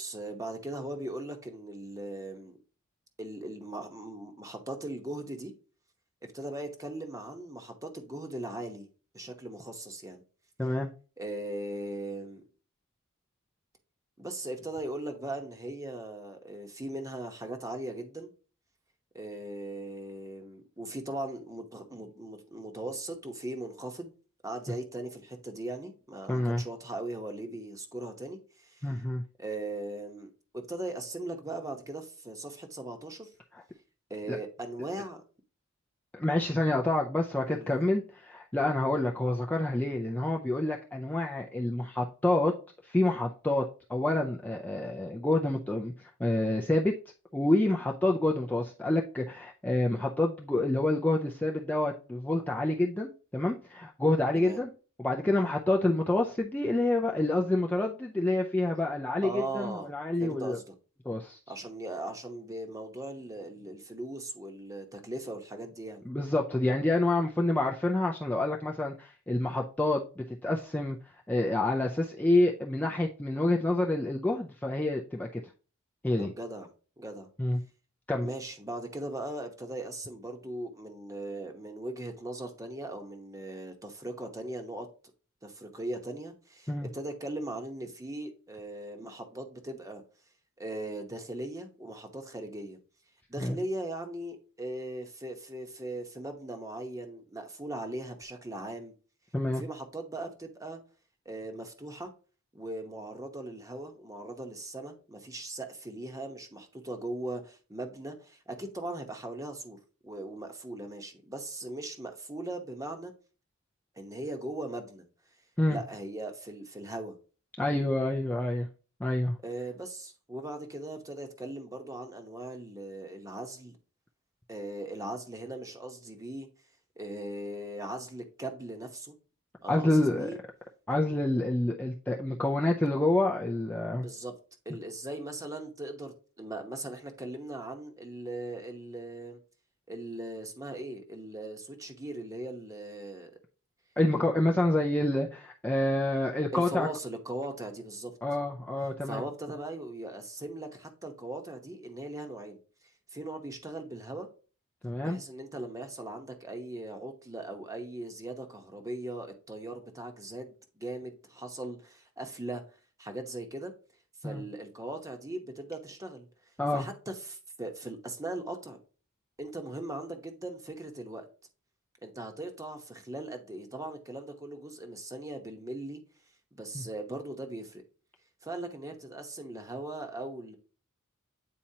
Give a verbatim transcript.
بس بعد كده هو بيقول لك ان ال- ال- الم- محطات الجهد دي ابتدى بقى يتكلم عن محطات الجهد العالي بشكل مخصص يعني. تمام. آم، بس ابتدى يقول لك بقى ان هي آه، في منها حاجات عالية جدا، آم، وفي طبعا مت- مت- متوسط وفي منخفض. قعد يعيد تاني في الحتة دي يعني ما ما كانتش تمام. واضحة قوي هو ليه بيذكرها تاني. مهم. آم، وابتدى يقسم لك بقى بعد كده في صفحة سبعتاشر لا، آه، أنواع. معلش ثانية أقطعك بس وبعد كده قول قول. تكمل. لا، أنا هقول لك هو ذكرها ليه، لأن هو بيقول لك أنواع المحطات. في محطات أولا آه، آه، جهد مت- آه، ثابت، ومحطات جهد متوسط. قال لك آه، محطات جو- اللي هو الجهد الثابت دوت فولت عالي جدا، تمام، جهد عالي تمام. جدا. وبعد كده محطات المتوسط دي اللي هي بقى، اللي قصدي المتردد، اللي هي فيها بقى العالي جدا آه والعالي فهمت قصدك. والمتوسط. عشان عشان بموضوع ال- ال- الفلوس والتكلفة والحاجات دي يعني. بالظبط، دي يعني دي انواع المفروض نبقى عارفينها، عشان لو قالك مثلا المحطات بتتقسم آه، على اساس ايه من ناحية، من وجهة نظر ال- الجهد، فهي تبقى كده، هي طب دي. جدع جدع. مم. كمل. ماشي. بعد كده بقى ابتدى يقسم برضو من من وجهة نظر تانية أو من تفرقة تانية، نقط تفريقية تانية. مم. ابتدى يتكلم عن إن في آه، محطات بتبقى آه، داخلية ومحطات خارجية. مم. داخلية يعني آه، في في في في مبنى معين مقفول عليها بشكل عام. وفي تمام. محطات بقى بتبقى آه، مفتوحة ومعرضة للهواء ومعرضة للسماء، مفيش سقف ليها، مش محطوطة جوه مبنى. أكيد طبعا هيبقى حواليها سور و- ومقفولة ماشي، بس مش مقفولة بمعنى إن هي جوه مبنى، مم. لا هي في ال- في الهواء. ايوه، ايوه، ايوه، ايوه. آه، بس وبعد كده ابتدى يتكلم برضو عن أنواع ال- العزل. آه، العزل هنا مش قصدي بيه آه، عزل الكابل نفسه، أنا قصدي عزل بيه عزل ال- ال- الت- المكونات اللي جوه ال- بالظبط ال- ازاي مثلا تقدر م- مثلا احنا اتكلمنا عن ال ال ال اسمها ايه السويتش جير اللي هي ال- المكو... مثلا زي ال... آه، القاطع. الفواصل القواطع دي بالظبط. اه، اه، تمام. فهو ابتدى بقى ي- يقسم لك حتى القواطع دي ان هي ليها نوعين. في نوع بيشتغل بالهواء، تمام. بحيث ان انت لما يحصل عندك اي عطل او اي زيادة كهربية، التيار بتاعك زاد جامد، حصل قفلة، حاجات زي كده، مم. فالقواطع دي بتبدأ تشتغل. اه. فحتى في, في اثناء القطع انت مهم عندك جدا فكرة الوقت. انت هتقطع في خلال قد ايه؟ طبعا الكلام ده كله جزء من الثانية بالملي، بس برضو ده بيفرق. فقال لك ان هي بتتقسم لهواء او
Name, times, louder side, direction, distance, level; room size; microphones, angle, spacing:
voice 1, 0.0-2.6 3.2-5.5 6.3-8.9 9.1-10.2 11.2-12.4 14.2-18.3 19.1-24.1 24.4-28.9 29.4-33.3 34.1-35.2 37.5-37.8 54.3-54.6 59.2-59.9 60.2-60.7 61.5-66.1 76.0-76.7 77.0-77.3 78.2-84.9 85.4-90.0 90.6-92.8 93.3-98.9 99.5-100.8 101.2-102.1 102.5-113.1 113.9-115.1 115.7-117.2 119.4-123.7 124.5-126.5 127.0-129.2 129.6-130.4 134.0-134.3 134.6-139.4 139.9-143.3 146.5-148.1 149.1-152.6 153.1-154.3 155.0-162.6 163.0-163.7 164.2-166.3 166.7-168.8 169.4-171.2 172.0-176.0 176.5-177.8 178.4-180.6, right 1 dB, 15° right, 0.9 m, -39 dB
voice 2, 26.3-26.6 28.8-29.2 34.3-34.4 36.1-42.5 42.8-43.6 43.9-46.9 47.3-54.7 55.0-60.6 61.1-61.4 66.1-71.0 71.3-75.4 76.0-76.3 77.4-77.6 78.1-78.3 86.7-86.9 93.4-93.6 99.3-99.6 115.6-115.8 117.6-118.7 119.0-119.4 129.7-130.3 130.9-134.1 144.0-146.9 148.2-149.2 154.8-155.2 164.2-164.4 166.6-166.8 176.7-176.8, left 1 dB, 10° left, 0.4 m, -28 dB
8.6 x 4.2 x 2.8 m
head